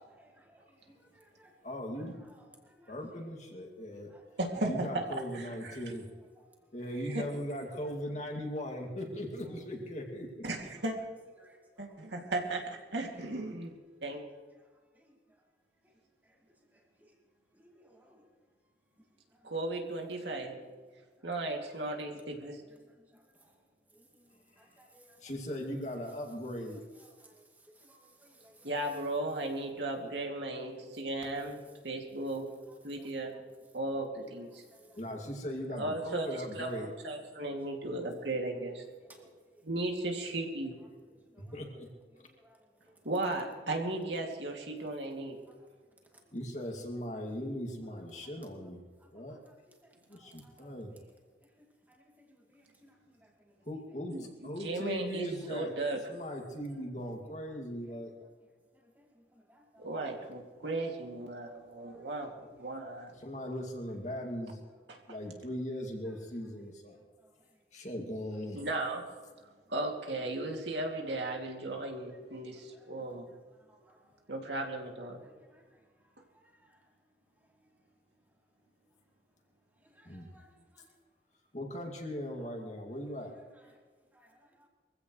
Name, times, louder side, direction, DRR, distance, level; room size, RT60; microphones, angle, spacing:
voice 1, 1.6-2.2 2.9-4.1 4.7-6.1 6.7-10.4 25.2-26.8 35.0-36.9 41.5-41.9 46.3-48.8 49.1-49.4 50.1-50.9 53.7-54.1 54.4-55.7 56.1-58.1 63.2-64.6 65.1-67.0 67.7-68.6 80.0-80.3 81.5-83.3, equal, 40° left, 1 dB, 2.4 m, -39 dB
voice 2, 4.4-5.8 7.0-7.3 10.4-11.0 11.8-13.7 14.0-14.2 19.4-20.6 21.2-22.6 28.6-32.5 32.8-33.3 33.7-34.6 35.8-38.8 39.6-40.8 43.0-45.4 54.1-54.3 54.6-56.0 59.8-63.1 64.9-65.0 68.5-69.0 69.7-73.3 74.3-75.2, right 2 dB, 80° right, 1 dB, 2.6 m, -36 dB
voice 3, 11.4-12.2 13.1-13.2 17.6-18.2 20.5-20.6 24.9-25.1 25.7-25.8 27.0-27.1 27.9-28.3 29.0-29.1 31.6-31.7 34.3-34.4 35.4-35.5 37.3-37.4 38.0-38.1 52.8-52.9 53.7-53.8 54.4-54.8 56.7-56.8 57.8-57.9 59.5-59.6 66.0-66.1 68.8-68.9 70.8-71.2 72.3-72.4 72.7-72.8 73.7-73.8 80.0-80.4, equal, 10° right, 0 dB, 2.4 m, -61 dB
23.0 x 15.5 x 3.2 m, 1.5 s
head